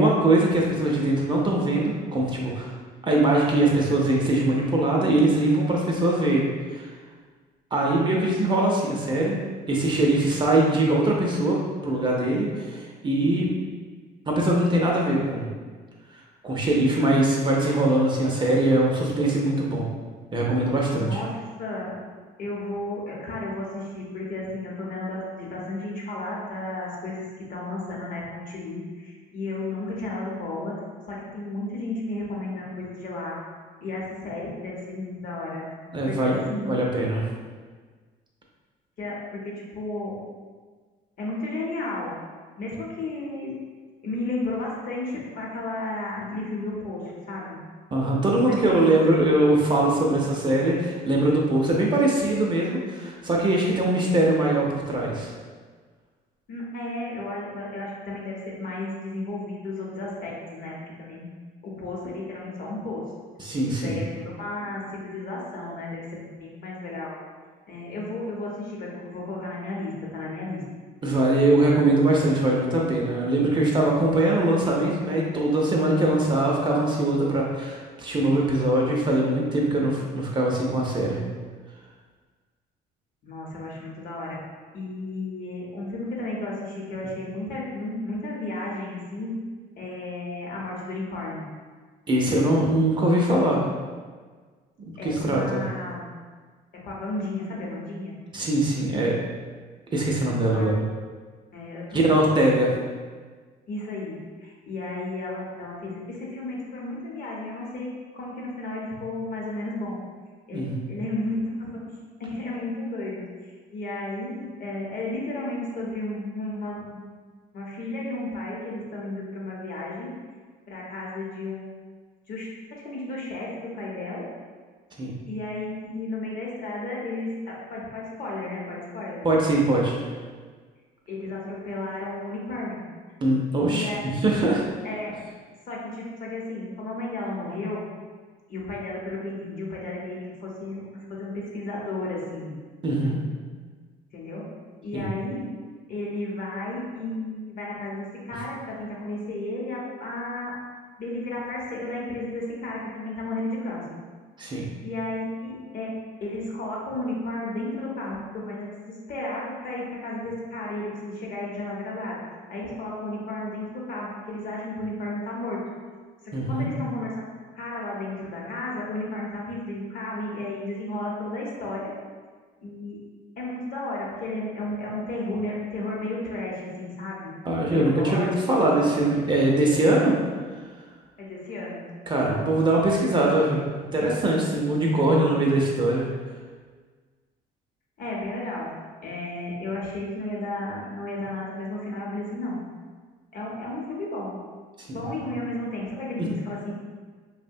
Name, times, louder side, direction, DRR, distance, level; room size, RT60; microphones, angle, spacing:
voice 1, 0.0-2.7 3.0-6.5 6.7-6.9 7.7-9.4 9.7-11.6 11.8-13.5 14.3-15.5 16.4-19.9 20.3-21.1 35.9-37.2 47.9-55.3 63.4-64.0 71.0-81.2 92.1-93.6 95.0-95.6 98.3-99.2 99.9-100.8 101.9-102.7 110.5-110.9 125.0-125.1 129.2-130.1 133.2-133.9 134.2-134.6 142.8-143.2 144.9-145.0 154.4-154.7 166.3-166.7 177.5-180.1 182.1-186.1 194.9-195.0, right 1 dB, 30° right, -2 dB, 0.5 m, -22 dB
voice 2, 20.9-22.0 22.4-30.8 31.1-33.4 33.8-35.7 36.1-36.7 39.0-40.2 41.2-42.1 42.6-43.5 44.0-47.6 48.5-48.9 56.5-61.3 61.6-63.0 63.6-67.2 67.7-70.6 83.2-84.4 84.7-89.4 89.8-91.5 95.0-96.1 96.7-98.1 100.4-100.7 101.5-102.5 103.7-110.0 110.5-111.9 112.2-117.1 117.5-120.1 120.7-121.7 122.3-124.3 125.0-129.3 131.1-132.8 133.7-134.0 134.8-135.1 135.7-137.9 138.5-142.5 143.0-143.2 144.1-144.5 144.8-145.5 145.9-150.6 151.0-153.8 154.8-162.2 162.5-165.6 166.2-167.1 167.5-171.9 172.6-173.0 173.4-177.3 177.6-178.3 181.2-181.8 188.0-188.7 189.0-192.6 193.3-194.4 194.9-196.7, left 2 dB, 55° left, -3 dB, 0.8 m, -33 dB
3.0 x 2.1 x 2.6 m, 1.5 s
cardioid pair, 110°, 17 cm